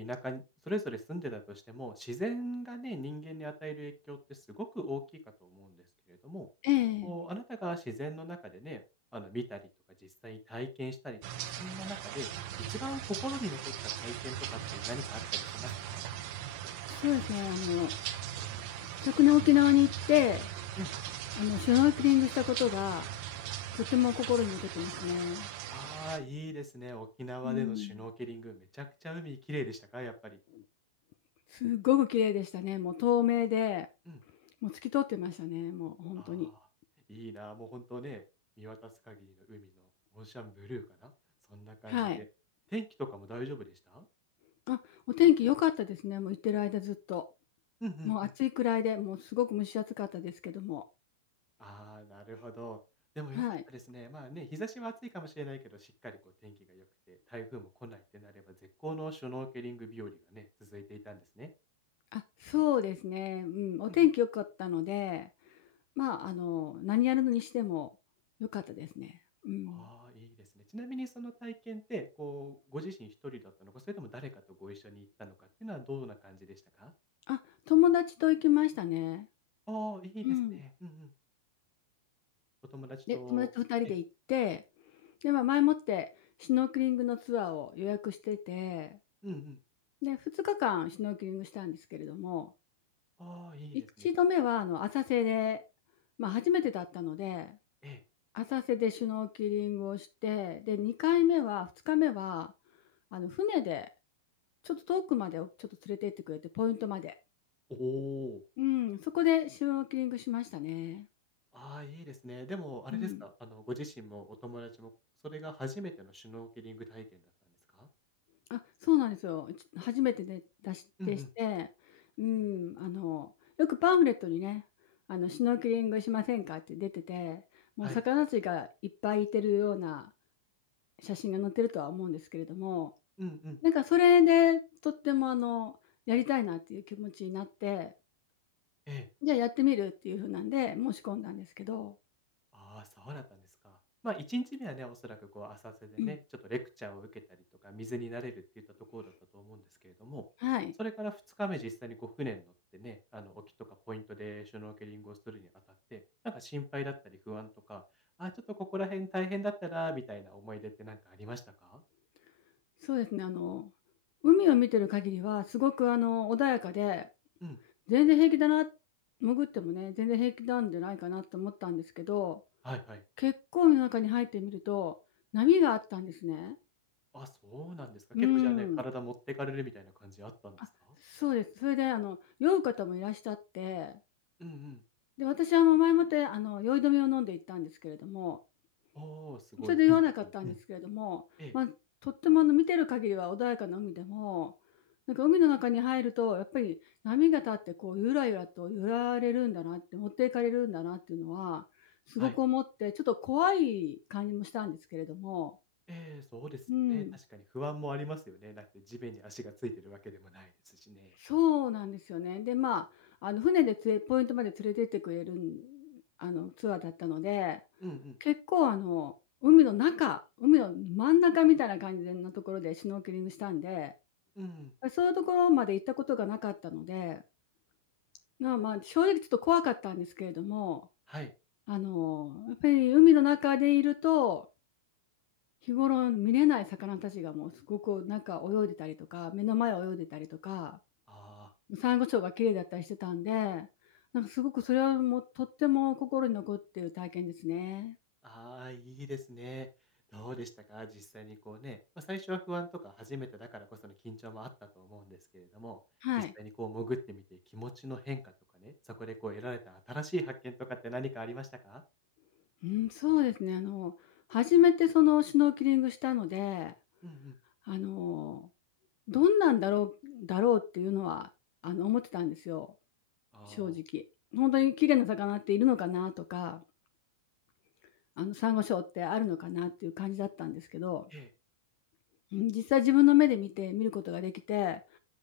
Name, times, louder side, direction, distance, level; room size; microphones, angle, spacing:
voice 1, 0.0-5.0 5.4-6.5 7.0-8.8 9.1-9.6 10.0-11.2 11.6-12.3 12.7-13.7 14.0-16.0 20.8-20.9 25.7-30.4 34.1-34.2 36.2-36.7 37.1-38.2 38.6-39.9 40.1-41.1 41.5-42.3 42.7-44.0 47.8-48.3 51.6-52.8 53.1-58.5 58.8-61.5 63.9-64.1 69.7-76.9 79.7-81.1 82.7-83.5 83.8-83.9 89.2-89.6 93.2-94.1 97.8-98.0 107.7-108.4 111.5-114.9 115.2-117.2 117.7-117.9 121.0-121.3 127.8-128.0 133.2-133.6 138.9-139.1 142.5-143.8 144.0-148.3 148.9-150.2 150.8-153.4 153.9-155.5 155.9-157.8 158.2-158.3 158.7-161.8 167.4-167.6 172.6-173.0 177.1-181.0 184.4-184.8 188.9-190.5 191.4-191.5 202.2-202.3 205.9-206.6 206.9-211.1 217.8-218.2 224.3-224.7 231.1-231.3 241.1-241.5 248.2-249.7 250.1-255.8 256.2-261.8 267.0-267.4 273.3-273.8 281.1-281.3, equal, ahead, 1.4 m, -42 dB
voice 2, 6.6-7.1 16.9-17.9 19.0-20.5 21.3-23.1 23.8-25.5 27.4-27.9 31.5-33.9 34.6-36.5 41.9-42.2 44.7-44.8 45.1-47.2 48.1-50.8 53.4-53.6 62.1-65.3 66.0-67.9 68.4-69.1 69.4-69.9 77.3-77.4 77.7-79.3 80.2-80.6 83.1-84.6 85.2-86.1 86.4-88.9 90.0-92.5 93.7-95.6 96.2-97.5 98.3-102.5 103.1-103.9 104.6-107.1 108.6-111.1 112.9-113.2 118.5-121.7 122.2-123.3 123.6-124.6 125.1-127.4 127.8-128.7 129.0-130.1 131.0-132.9 133.6-135.7 136.1-137.9 139.2-141.9 146.0-146.2 150.4-150.7 162.8-163.7 164.2-167.0 167.9-168.7 169.2-172.4 173.2-174.9 175.3-176.6 178.1-178.8 180.6-180.7 181.0-183.9 185.2-188.4 189.6-191.2 191.5-191.7 192.0-194.5 195.1-196.8 197.0-201.6 202.1-205.5 206.7-207.2 211.2-212.8 213.2-217.6 218.2-219.1 219.4-223.9 225.0-227.2 228.4-230.8 231.7-234.4 235.7-240.8 241.7-243.7 244.1-247.9 256.0-256.3 262.6-263.9 264.3-266.7 267.7-268.4 269.1-271.3 271.6-272.7 273.5-274.0 274.3-276.6 278.2-281.0 282.3-284.8, left 13 dB, 40° left, 0.6 m, -29 dB
sound 1, 11.2-26.2, right 11 dB, 35° right, 1.2 m, -39 dB
8.6 x 7.4 x 3.4 m
supercardioid pair, 170°, 0 cm